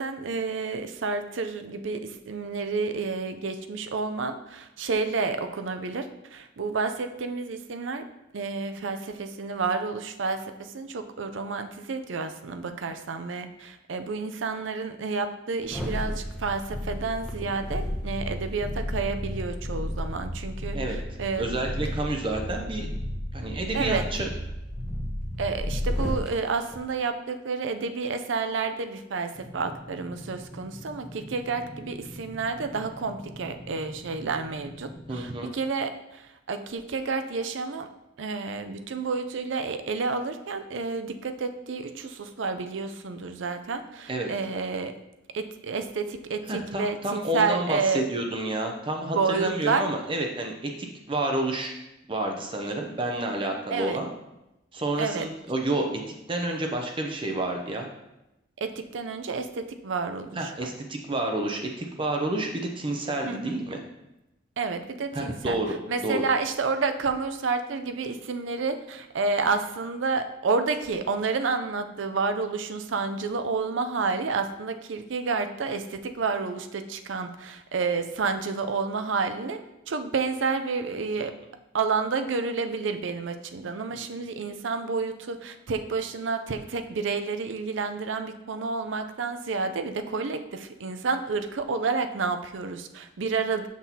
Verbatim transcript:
e, Sartre gibi isimleri e, geçmiş olman şeyle okunabilir. Bu bahsettiğimiz isimler e, felsefesini, varoluş felsefesini çok romantize ediyor aslında bakarsan ve e, bu insanların e, yaptığı iş birazcık felsefeden ziyade e, edebiyata kayabiliyor çoğu zaman. Çünkü evet, e, özellikle Camus zaten bir hani edebiyatçı. Evet. İşte bu aslında yaptıkları edebi eserlerde bir felsefe aktarımı söz konusu ama Kierkegaard gibi isimlerde daha komplike şeyler mevcut. Hı hı. Bir kere Kierkegaard yaşamı bütün boyutuyla ele alırken dikkat ettiği üç husus var, biliyorsundur zaten. Evet. Et, estetik, etik ha, tam, ve tam tinsel. Tam ondan bahsediyordum ya. Tam hatırlamıyorum boyutlar. Ama evet, hani etik varoluş vardı sanırım benimle alakalı evet. olan. Sonrası, evet. o yo etikten önce başka bir şey vardı ya. Etikten önce estetik varoluş. Ha, estetik varoluş, etik varoluş, bir de tinseldi değil mi? Evet, bir de tinsel. Ha, doğru. Mesela doğru. işte orada Camus, Sartre gibi isimleri e, aslında oradaki onların anlattığı varoluşun sancılı olma hali aslında Kierkegaard'da estetik varoluşta çıkan e, sancılı olma haline çok benzer bir e, alanda görülebilir benim açımdan. Ama şimdi insan boyutu tek başına tek tek bireyleri ilgilendiren bir konu olmaktan ziyade bir de kolektif insan ırkı olarak ne yapıyoruz? Bir arada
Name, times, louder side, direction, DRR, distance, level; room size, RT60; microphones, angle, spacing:
voice 1, 0.0-8.1 8.3-21.5 23.7-24.0 25.4-37.9 38.2-45.0 45.3-48.1 49.1-49.9 53.7-54.0 55.0-55.3 58.6-60.7 63.2-63.6 64.6-65.6 65.9-79.6 79.9-81.3 81.7-93.7, right 4 dB, 75° right, 8 dB, 0.5 m, -30 dB
sound 1, 15.6-26.3 26.7-26.8, left 1 dB, 5° right, 0.9 m, -32 dB
voice 2, 21.4-22.9 23.3-24.3 35.1-35.5 44.1-44.3 46.5-51.7 52.1-54.1 54.7-57.9 60.4-63.8 65.1-66.2 81.2-81.3 83.9-84.1, right 2 dB, 25° right, 2 dB, 0.6 m, -29 dB
sound 2, 29.3-35.3, left 1 dB, 35° left, 0.7 m, -44 dB
7.2 x 6.0 x 2.8 m, 0.92 s
head